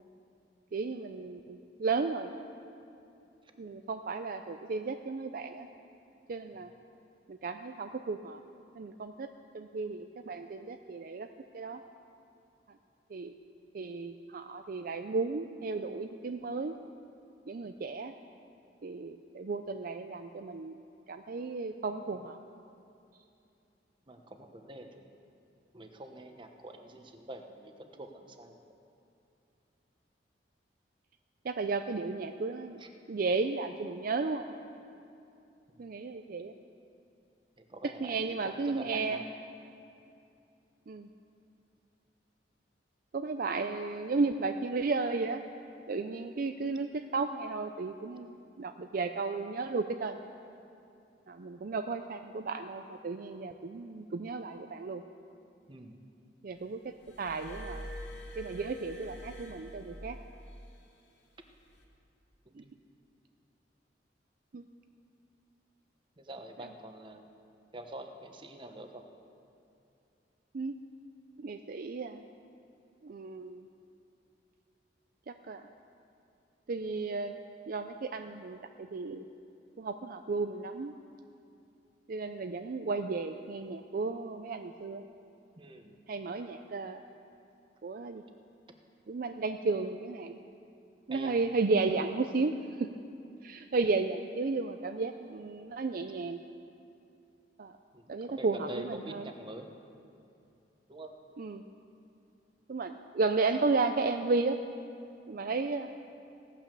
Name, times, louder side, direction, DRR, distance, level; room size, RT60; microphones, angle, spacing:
voice 1, 0.7-2.3 3.6-5.7 6.3-6.7 7.3-8.4 8.8-11.3 11.5-11.8 13.1-13.3 13.7-16.8 17.5-18.1 18.8-20.7 21.1-22.4 31.4-32.8 33.1-34.4 35.8-36.5 37.8-39.2 40.9-41.1 43.1-45.4 45.9-50.2 51.3-55.0 56.4-57.9 58.4-60.2 62.6-62.7 64.5-64.6 70.5-70.7 71.4-72.2 73.0-73.7 75.3-75.7 76.7-77.4 77.7-79.2 79.8-80.9 82.1-85.0 86.1-87.0 87.8-88.2 89.1-90.4 91.1-92.9 93.4-96.4 97.6-97.7 98.1-99.3 101.4-101.6 102.7-104.6 105.3-105.9, right 3 dB, 50° right, 7 dB, 0.5 m, -34 dB
voice 2, 24.1-25.1 25.7-28.6 32.8-32.9 35.7-35.8 37.6-39.3 55.7-56.0 62.5-62.7 66.2-67.3 67.7-69.0 85.6-86.0 91.1-91.4 97.9-99.7 100.9-101.1, right 1 dB, 30° right, 5 dB, 1.0 m, -46 dB
Glass, 57.0-60.6 61.6-61.8, equal, 85° left, 2.0 m, -44 dB
16.0 x 9.1 x 6.7 m, 2.7 s
head